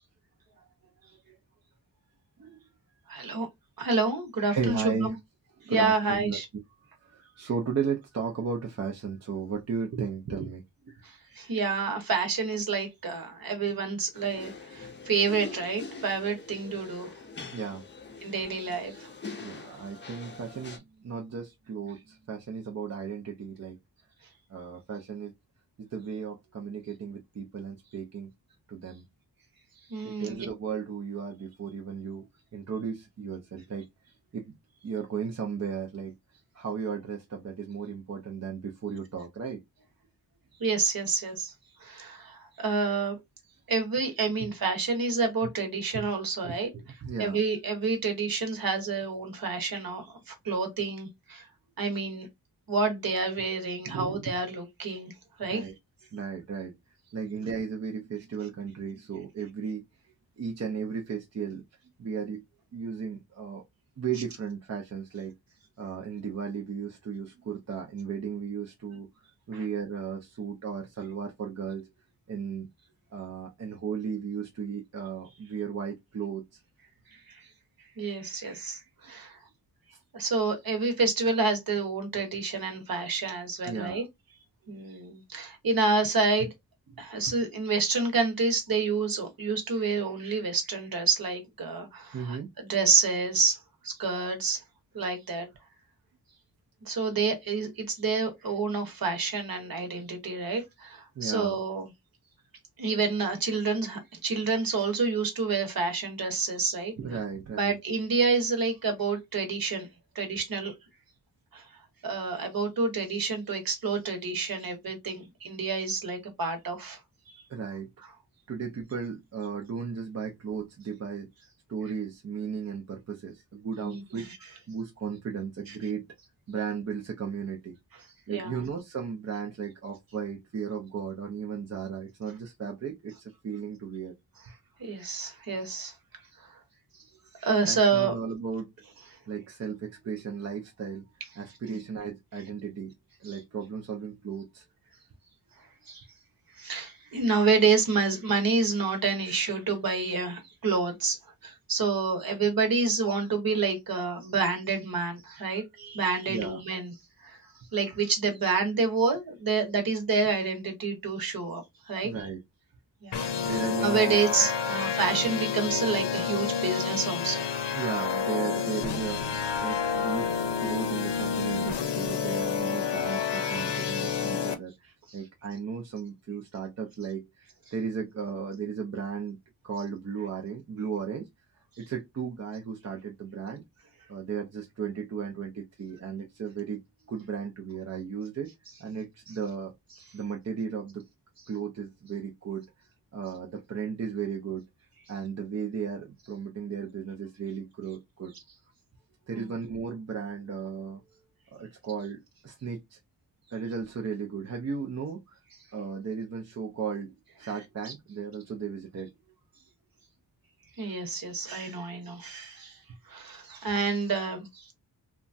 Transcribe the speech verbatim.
Hello. Hello. Good Hey, afternoon, hi. Shubham. Good Yeah, afternoon. hi. Good Sh- afternoon. So today let's talk about the fashion. So what do you think? Tell me. Yeah, fashion is like uh, everyone's like favorite, right? Favorite thing to do Yeah, in daily life. yeah. I think fashion is not just clothes. Fashion is about identity. Like, uh, fashion is is the way of communicating with people and speaking to them. It Mm, tells yeah. the world who you are before even you introduce yourself. Like, if you're going somewhere, like how you are dressed up, that is more important than before you talk, right? Yes, yes, yes. Uh, every I mean, fashion is about tradition also, right? Yeah, Every every tradition has a own fashion of clothing. I mean, what they are wearing, how they are looking, right? right, right, right. Like India is a very festival country, so every each and every festival we are u- using uh, way different fashions. Like uh, in Diwali, we used to use kurta. In wedding, we used to wear a suit or salwar for girls. In uh, in Holi, we used to e- uh, wear white clothes. Yes, yes. So every festival has their own tradition and fashion as well, Yeah, right? Hmm. In our side, so in Western countries, they use used to wear only Western dress like uh, mm-hmm. dresses, skirts, like that. So they is it's their own of fashion and identity, right? Yeah, So even uh, children's children's also used to wear fashion dresses, right? right, But right. India is like about tradition, traditional uh, about to tradition to explore tradition everything India is like a part of. Right. Today, people uh, don't just buy clothes, they buy stories, meaning, and purposes. A good Mm, outfit boosts confidence, a great brand builds a community. Like, you yeah. know, some brands like Off White, Fear of God, or even Zara, it's not just fabric, it's a feeling to wear. Yes, yes. Uh, Fashion is so all about like self expression, lifestyle, aspiration, i- identity, like problem solving clothes. nowadays mas- money is not an issue to buy uh, clothes, so everybody's want to be like a branded man, right? Branded Yeah, woman, like which the brand they wore, they, that is their identity to show up, right? right. Yeah. There are many. Nowadays uh, fashion becomes uh, like a huge business also. Yeah, there there is a like huge growth in the fashion industry. There are many brands partnering with each other. Like I know some few startups. Like there is a uh, there is a brand called Blue Orange. Blue Orange. It's a two guy who started the brand. Uh, they are just twenty-two and twenty-three, and it's a very good brand to wear. I used it, and it's the the material of the cloth is very good. Uh, the print is very good, and the way they are promoting their business is really gro- good. There is one more brand, uh, uh, it's called Snitch, that is also really good. Have you know uh, there is one show called Shark Tank, there also they visited. Yes, yes, I know, I know. And uh,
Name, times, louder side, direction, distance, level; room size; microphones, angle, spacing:
voice 1, 3.1-3.5 3.8-5.1 5.7-6.4 11.0-17.1 18.2-19.1 29.9-30.5 40.6-41.5 41.8-43.2 43.7-46.7 47.2-51.5 51.8-52.3 52.7-55.1 55.4-55.7 78.0-79.4 80.1-84.0 84.7-86.5 87.0-93.6 93.8-94.6 94.9-95.5 96.9-101.9 102.8-106.9 107.6-109.9 110.1-110.7 111.5-111.6 112.0-117.0 123.8-124.3 128.3-128.5 134.8-135.9 137.4-138.1 143.3-143.4 145.9-146.0 146.6-156.9 157.2-157.4 157.7-162.1 163.0-163.5 163.8-167.5 199.3-199.5 207.8-207.9 210.8-212.7 213.1-214.7, right 4 dB, 60° right, 1.0 m, -28 dB
voice 2, 4.4-5.2 5.6-6.4 7.0-11.0 17.5-17.8 19.4-23.8 24.5-25.3 25.8-28.3 28.7-29.0 30.0-32.3 32.5-33.8 34.3-34.6 34.8-36.1 36.5-39.6 45.9-46.1 46.4-47.4 53.9-54.4 55.4-55.7 56.1-56.7 57.1-59.8 60.4-61.6 62.0-62.4 62.7-63.6 64.0-65.3 65.8-69.1 69.5-71.9 72.3-72.7 73.1-76.6 83.7-84.0 87.3-87.4 92.1-92.5 101.2-101.6 107.0-107.8 117.5-117.9 118.5-121.3 121.7-126.0 126.5-127.8 128.3-134.1 137.7-138.7 139.3-141.0 141.4-142.9 143.2-144.6 156.3-156.6 162.0-162.4 163.4-164.5 167.7-179.4 179.6-181.3 181.8-183.6 184.1-186.8 187.1-188.5 188.8-189.7 190.1-191.0 191.5-192.7 193.1-194.6 195.1-198.3 199.3-201.0 201.5-203.0 203.5-205.4 205.7-209.1, right 6 dB, 40° right, 0.5 m, -35 dB
sound 1, 14.1-20.8, left 4 dB, 30° left, 0.5 m, -44 dB
sound 2, 163.1-174.5, left 7 dB, 85° left, 0.6 m, -29 dB
3.0 x 2.2 x 2.5 m
wide cardioid pair, 150°, 40 cm